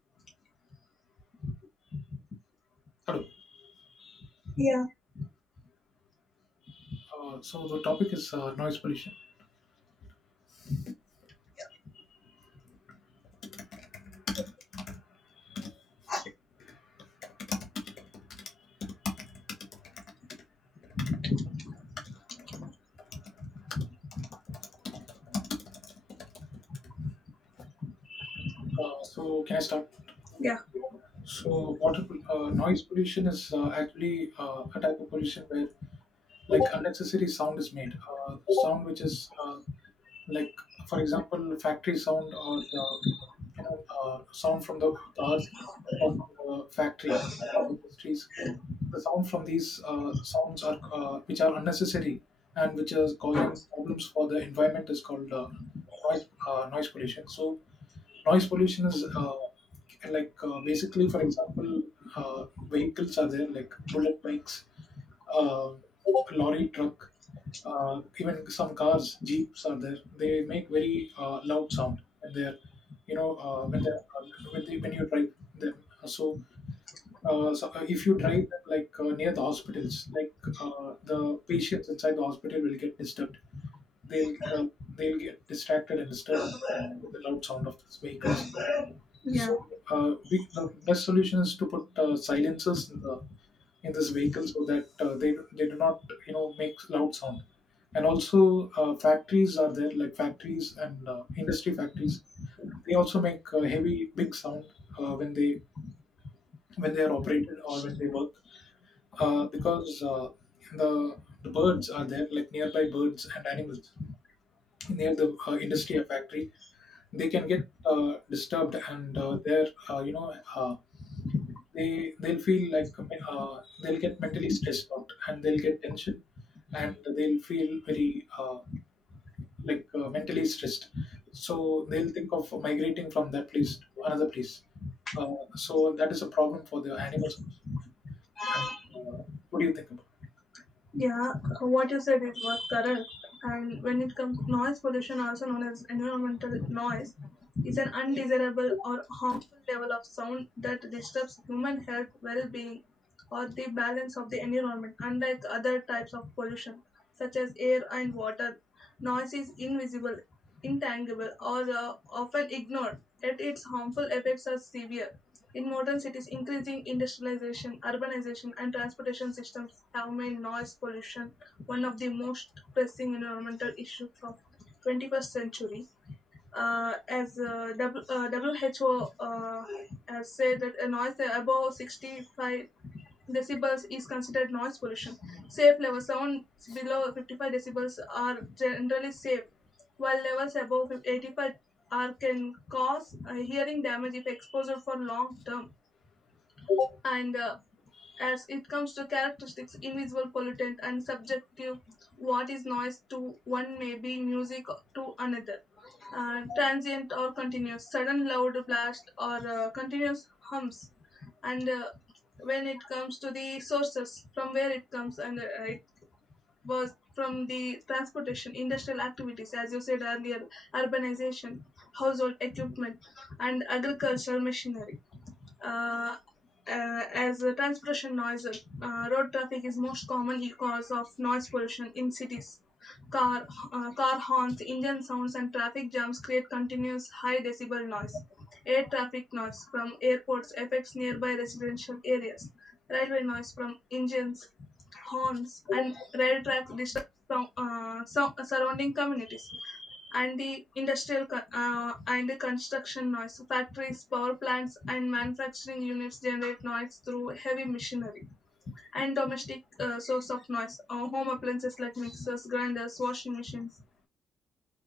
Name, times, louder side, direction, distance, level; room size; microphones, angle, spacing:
voice 1, 6.9-9.3 13.7-13.8 14.3-14.4 14.7-15.0 15.5-15.7 17.5-17.6 19.0-19.3 24.8-25.0 25.3-25.5 25.8-25.9 28.8-29.8 30.3-30.4 31.3-35.7 36.5-39.6 40.1-40.5 40.9-43.0 43.6-45.4 46.0-46.1 46.4-47.2 47.5-47.6 48.0-48.2 49.0-52.2 52.6-53.6 53.8-55.5 56.0-57.6 58.1-59.5 60.0-61.8 62.1-64.6 65.3-65.8 66.0-66.9 67.6-71.9 72.2-72.6 73.1-74.0 74.3-75.3 75.5-75.7 76.0-76.3 77.2-80.2 80.6-83.3 84.1-84.7 84.9-86.4 87.2-87.7 88.0-88.3 89.4-89.6 89.9-93.2 93.8-97.4 97.9-102.1 102.8-104.7 104.9-105.6 106.8-108.6 109.1-110.3 110.6-111.2 111.4-113.8 114.8-116.5 117.1-120.8 121.7-126.2 126.7-128.6 129.6-130.9 131.3-134.6 135.2-137.3 138.5-138.6 138.9-139.2 139.5-140.0 196.7-197.0 198.1-198.2 206.5-206.6 245.7-245.9, left 4 dB, 65° left, 1.2 m, -30 dB
voice 2, 20.9-21.8 22.5-22.7 23.4-23.5 23.7-23.8 24.2-24.3 27.0-27.1 27.6-27.7 28.0-28.9 30.4-30.6 31.4-31.5 32.4-32.6 36.5-36.6 39.0-39.1 42.3-43.5 45.2-46.2 47.1-47.7 48.3-48.9 50.1-50.2 51.9-52.0 53.3-53.5 55.5-56.0 59.1-59.3 60.6-60.7 61.2-61.3 62.6-62.7 63.9-64.0 67.5-67.6 71.7-71.9 73.6-73.9 74.4-74.5 74.8-74.9 76.3-76.4 78.2-78.3 80.1-80.2 80.4-80.6 84.4-84.6 86.3-87.1 87.6-87.7 88.2-89.6 93.0-93.1 94.2-94.3 102.0-102.8 103.6-103.7 107.2-107.3 107.7-108.0 114.0-114.1 114.8-114.9 115.7-115.8 119.1-119.2 121.2-121.6 126.8-126.9 128.7-128.8 129.6-129.7 130.9-131.0 133.6-133.7 134.8-135.2 137.0-137.3 137.7-137.8 138.4-138.9 139.1-139.2 140.5-140.6 140.9-147.3 147.5-149.4 149.7-152.8 153.3-156.8 157.2-160.2 160.6-165.1 165.5-169.7 169.9-171.3 171.7-172.4 172.7-174.3 174.8-176.1 176.5-182.6 183.3-189.4 190.0-191.5 191.9-195.7 196.6-196.7 197.0-197.6 198.2-201.8 202.2-205.6 205.8-210.9 211.2-211.9 212.4-215.8 216.6-221.6 221.9-224.9 225.4-226.2 226.7-232.5 232.8-238.2 238.5-244.5 244.9-258.1 258.9-263.7, left 3 dB, 45° left, 1.6 m, -33 dB
3.6 x 3.1 x 2.5 m
cardioid pair, 90°, 0 cm